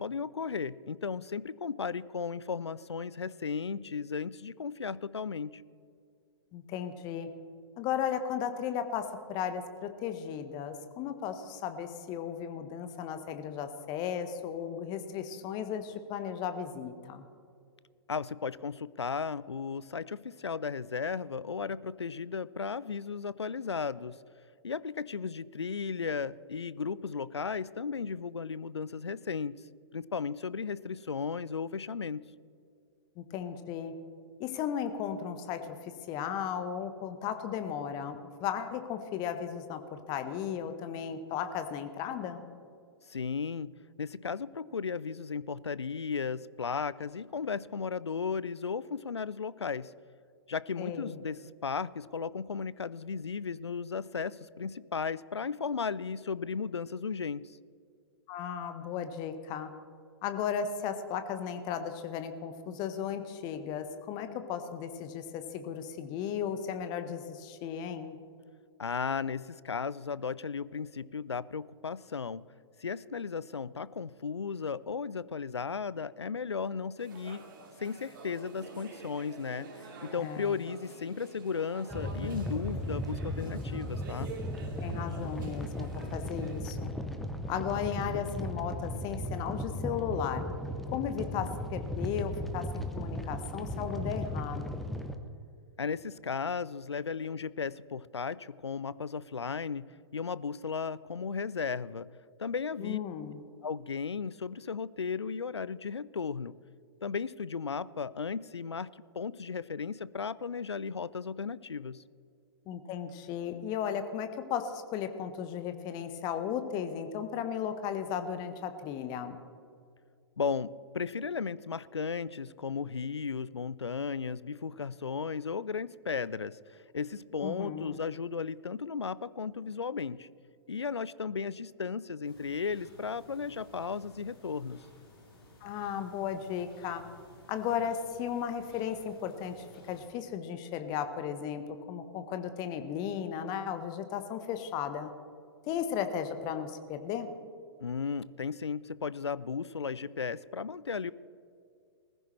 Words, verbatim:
Podem ocorrer, então sempre compare com informações recentes antes de confiar totalmente. Entendi. Agora, olha, quando a trilha passa por áreas protegidas, como eu posso saber se houve mudança nas regras de acesso ou restrições antes de planejar a visita? Ah, você pode consultar o site oficial da reserva ou área protegida para avisos atualizados. E aplicativos de trilha e grupos locais também divulgam ali mudanças recentes, principalmente sobre restrições ou fechamentos. Entendi. E se eu não encontro um site oficial ou o contato demora, vale conferir avisos na portaria ou também placas na entrada? Sim, nesse caso procure avisos em portarias, placas e converse com moradores ou funcionários locais, já que muitos Sei. desses parques colocam comunicados visíveis nos acessos principais para informar ali sobre mudanças urgentes. Ah, boa dica. Agora, se as placas na entrada estiverem confusas ou antigas, como é que eu posso decidir se é seguro seguir ou se é melhor desistir, hein? Ah, nesses casos, adote ali o princípio da preocupação. Se a sinalização está confusa ou desatualizada, é melhor não seguir sem certeza das condições, né? Então, priorize sempre a segurança e, em dúvida, busque alternativas, tá? Tem razão mesmo para fazer isso. Agora, em áreas remotas sem sinal de celular, como evitar se perder ou ficar sem comunicação se algo der errado? Aí, nesses casos, leve ali um G P S portátil com mapas offline e uma bússola como reserva. Também avise Hum, alguém sobre o seu roteiro e horário de retorno. Também estude o mapa antes e marque pontos de referência para planejar ali rotas alternativas. entendi. E olha, como é que eu posso escolher pontos de referência úteis, então, para me localizar durante a trilha? Bom, prefira elementos marcantes como rios, montanhas, bifurcações ou grandes pedras. Esses pontos Uhum. ajudam ali tanto no mapa quanto visualmente. E anote também as distâncias entre eles para planejar pausas e retornos. Ah, boa dica. Agora, se uma referência importante fica difícil de enxergar, por exemplo, como com- quando tem neblina, né, ou vegetação fechada, tem estratégia para não se perder? Hum, tem sim. Você pode usar bússola e G P S para manter ali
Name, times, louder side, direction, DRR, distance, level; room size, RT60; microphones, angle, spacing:
voice 1, 0.0-5.6 18.1-24.2 24.6-29.6 29.9-32.3 43.1-49.9 50.5-57.6 68.8-72.5 72.8-77.5 77.8-84.3 95.8-99.9 100.1-102.1 102.4-103.0 103.6-106.6 107.0-112.0 120.4-130.3 130.7-134.8 147.8-151.1, left 5 dB, 80° left, 19 dB, 0.4 m, -35 dB
voice 2, 6.5-7.3 7.8-17.3 33.2-33.9 34.4-42.4 50.8-51.2 58.3-59.7 60.2-68.2 80.1-80.6 84.8-86.9 87.5-90.5 90.9-94.8 102.8-103.4 112.7-119.4 127.4-128.0 135.6-137.0 137.5-145.1 145.6-147.3, left 8 dB, 30° left, 9 dB, 1.0 m, -35 dB
sound 1, 77.0-86.6, right 3 dB, 50° right, 2.5 m, -48 dB
Lava loop, 81.9-95.2, equal, ahead, 0.8 m, -36 dB
sound 2, 132.2-140.1, left 2 dB, 65° left, 4.4 m, -57 dB
20.0 x 14.5 x 3.3 m, 2.2 s
figure-of-eight pair, 110°, 14 cm